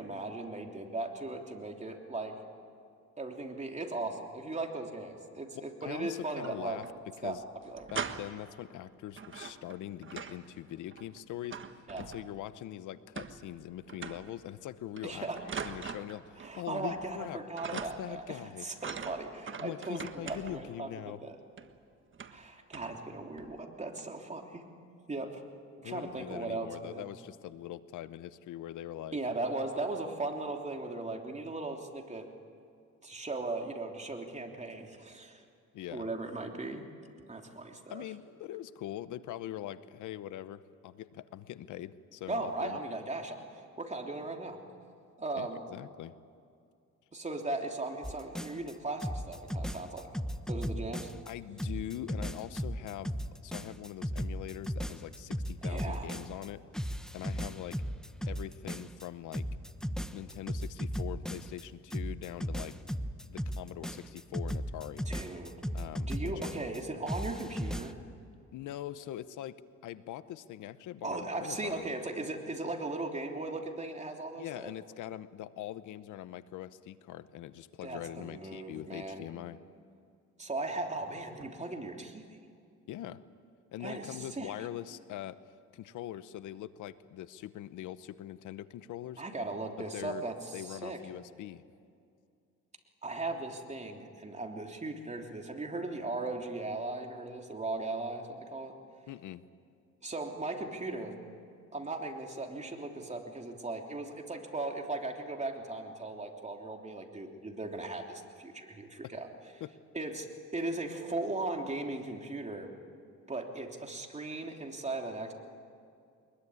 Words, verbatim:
Imagine they did that to it to make it like everything be. It's awesome if you like those games. It's well, it, but I it is funny that laughed like, because back then that's when actors were starting to get into video game stories, yeah. and so you're watching these like cutscenes in between levels, and it's like a real yeah. actor in your show. And you're like, oh, oh my god, I forgot about that guy. It's so funny. I'm like, totally he's my video game now. God, it's been a weird one. That's so funny. Yep. I'm trying to think of what else. Though. That was just a little time in history where they were like, yeah, that was that was a fun little thing where they were like, we need a little snippet to show a you know to show the campaign, yeah, or whatever it might be. That's funny stuff. I mean, but it was cool. They probably were like, hey, whatever, I'll get I'm getting paid. So oh, right. I mean, gosh, we're kind of doing it right now. Um, yeah, exactly. So is that so? I'm so you're reading the classic stuff. It kind of sounds like those are the jams. I do, and I also have. So I have one of those emulators that has like sixty thousand yeah. games on it, and I have like everything from like Nintendo sixty-four and PlayStation two down to like the Commodore sixty-four and Atari. Dude, um, do you, okay, is it on your computer? No, so it's like, I bought this thing, actually I bought oh, it. I've seen, okay, it's like, is it is it like a little Game Boy looking thing and it has all those Yeah, stuff? And it's got, a, the, all the games are on a micro S D card, and it just plugs That's right into my T V with man. H D M I. So I have, oh man, then you plug into your T V. Yeah. And then that it comes with sick. wireless uh, controllers, so they look like the super, the old Super Nintendo controllers. I gotta look this up. That's they run sick. off U S B. I have this thing, and I'm this huge nerd for this. Have you heard of the R O G Ally? Heard of this? The R O G Ally is what they call it. Mm-mm. So my computer, I'm not making this up. You should look this up because it's like it was. It's like twelve. If like I could go back in time and tell like twelve year old me, like, dude, they're gonna have this in the future. You'd freak out. it's it is a full on gaming computer. But it's a screen inside of an Xbox.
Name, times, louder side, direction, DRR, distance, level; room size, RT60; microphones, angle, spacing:
voice 1, 0.0-2.4 3.2-6.8 7.2-7.4 7.6-7.9 11.9-12.1 15.0-15.4 16.4-21.4 22.3-24.6 25.1-25.4 25.8-27.1 29.1-32.3 33.0-35.4 35.9-36.8 37.3-38.0 42.3-44.6 45.2-45.6 47.1-50.1 50.5-51.1 55.6-56.1 65.1-65.6 66.1-68.0 71.0-74.7 77.8-79.3 80.4-82.2 83.8-84.5 89.2-91.0 93.0-98.8 100.0-101.2 101.7-109.3 109.9-110.3 110.5-112.7 113.3-115.3, right 2 dB, 25° right, 2 dB, 3.2 m, -38 dB
voice 2, 5.8-6.9 7.2-7.4 7.9-17.4 17.7-18.7 19.6-21.2 25.8-29.2 35.7-36.1 37.9-42.8 45.4-46.2 51.3-53.2 53.4-56.7 57.1-57.8 58.3-59.5 60.1-62.8 63.2-65.0 65.7-66.4 68.5-71.9 74.4-79.6 82.9-83.2 83.7-85.4 85.7-89.2 89.9-90.3 90.5-91.6 99.1-99.4 109.0-109.1 109.6-109.7, left 12 dB, 85° left, 15 dB, 0.9 m, -42 dB
sound 1, 6.2-6.9 7.2-7.3 7.6-8.5 9.1-10.5 10.7-12.5 13.2-13.6 13.9-14.4 15.0-16.6 16.9-17.3 17.6-18.2 18.8-20.7 21.6-21.7 22.1-22.4 22.7-23.0 23.4-23.6, right 6 dB, 40° right, 1.5 m, -42 dB
sound 2, 48.0-48.7 49.0-51.3 51.6-56.5 56.7-59.1 59.3-61.6 61.9-66.8 67.1-67.9, equal, ahead, 1.1 m, -36 dB
23.5 x 21.5 x 9.6 m, 2.4 s
cardioid pair, 90°, 30 cm